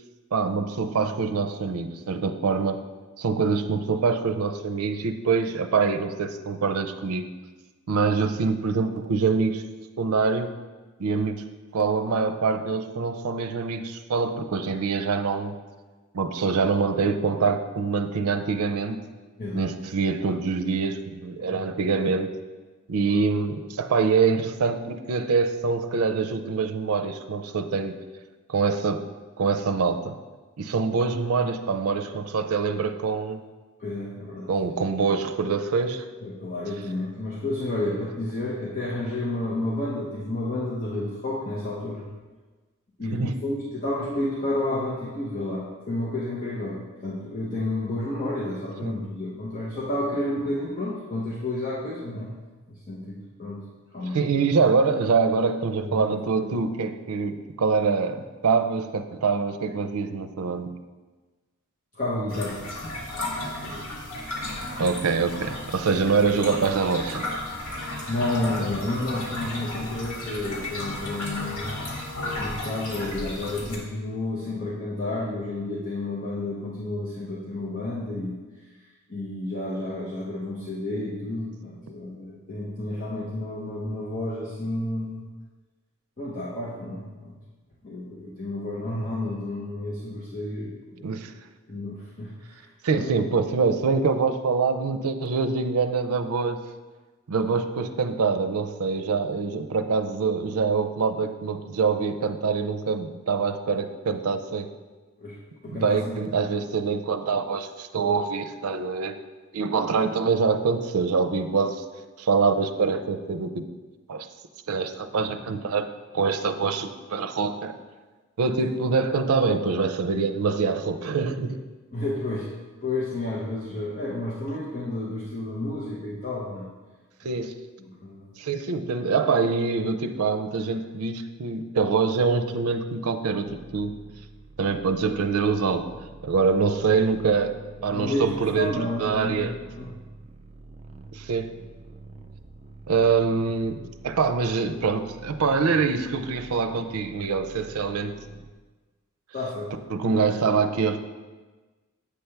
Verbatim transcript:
pá, uma pessoa faz com os nossos amigos, de certa forma, são coisas que uma pessoa faz com os nossos amigos e depois, epá, e não sei se concordas comigo, mas eu sinto, por exemplo, que os amigos de secundário e amigos de escola, a maior parte deles foram só mesmo amigos de escola, porque hoje em dia já não, uma pessoa já não mantém o contacto como mantinha antigamente, nem Exato. se via todos os dias, como era antigamente. E, epá, e é interessante porque até são, se calhar, das últimas memórias que uma pessoa tem com essa, com essa malta. E são boas memórias, pá, memórias que uma pessoa até lembra com, Pois é, é verdade. com, com boas recordações. É claro, eu tive muito mais coisas. E olha, vou-te dizer, até arranjei uma, uma banda, tive uma banda de, de rock nessa altura. E, e fomos, estávamos para ir tocar ao Avante e tudo, vê lá. Foi uma coisa incrível. Portanto, eu tenho boas memórias dessa altura, não estou a dizer o contrário. Só estava a querer um bocadinho, pronto, contextualizar a coisa, não é? Nesse sentido, pronto, realmente. E, e já agora, já agora que estamos a falar da tua, tu, o que é que, qual era, tocavas, cantavas, o que é que fazias nessa banda? Tocava guitarra. Ok, ok. Ou seja, não eras o rapaz da voz. Não, não, não, não, não, não, não, agora continuo sempre a cantar e hoje em dia tenho uma banda, continuo sempre a ter uma banda e, e já, já, já gravei um C D e tudo, portanto, eh, tenho- tinha realmente uma, uma, uma voz assim, pronto, à parte, não é? Pronto. Eu, eu tenho uma voz normal, não, não, não ia sobressair. Não. Sim, sim, pô, se bem, se bem que a voz falada muitas vezes engana da voz, da voz depois cantada, não sei, eu já, eu já- por acaso já houve malta que me já ouvia cantar e nunca estava à espera que cantassem Pois, para cantar bem, que sempre. às vezes tendo em conta a voz que estou a ouvir, estás a ver? E o contrário também já aconteceu, já ouvi vozes que falavas parecem ser do tipo, "Pá, se se calhar este rapaz a cantar com esta voz super rouca, eu tipo, deve cantar bem, pois vai saber e é demasiado rouca." Pois, pois sim, às vezes, eh, é, mas também depende do estilo da música e tal, não é? Sim, sim, sim. Entendo. Ah, pá, e do tipo, há muita gente que diz que, que a voz é um instrumento como qualquer outro, que tu também podes aprender a usá-lo. Agora, não sei, nunca, pá, não Nunca estou por exercitado, dentro não, da não, área. não. Sim. Hum, epá, mas pronto, epá, olha, era isso que eu queria falar contigo, Miguel, essencialmente, Está certo. porque um gajo estava aqui a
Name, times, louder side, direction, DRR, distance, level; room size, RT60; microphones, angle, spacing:
voice 1, 0.3-2.8 3.2-7.3 7.9-9.6 10.0-10.5 11.0-11.4 11.7-15.6 16.1-19.0 19.5-22.3 22.9-28.0 28.5-29.1 29.4-30.1 30.6-33.4 34.5-36.0 43.1-43.3 48.8-48.9 54.1-60.7 64.8-67.3 91.0-91.3 92.8-96.7 97.3-104.7 105.7-109.2 109.5-111.8 112.2-113.6 114.1-114.3 114.7-117.8 118.4-121.6 127.2-127.5 128.4-134.0 134.6-135.9 136.2-139.5 141.1-141.5 142.9-148.1 149.9-151.1, right 5 dB, 85° right, 8 dB, 0.5 m, -25 dB
voice 2, 19.4-19.7 21.4-21.6 23.1-23.2 33.8-34.5 36.2-42.1 43.0-52.3 52.7-53.7 53.9-54.3 55.8-56.1 56.4-56.6 61.9-62.9 63.6-64.0 67.9-71.8 72.4-78.4 79.1-85.3 86.2-87.3 87.8-91.0 91.7-92.7 92.9-93.1 105.2-105.4 105.6-106.6 121.9-122.5 122.8-126.7 127.2-127.3 127.8-128.3 137.9-138.3 138.6-139.5 139.8-139.9 149.3-149.7 150.0-150.3, left 1 dB, 40° left, -6 dB, 1.0 m, -31 dB
sound 1, 62.3-73.8, left 1 dB, 80° left, 1.7 m, -34 dB
sound 2, 133.5-148.5, right 3 dB, 30° right, 0.3 m, -46 dB
8.3 x 3.4 x 5.7 m, 1.3 s
head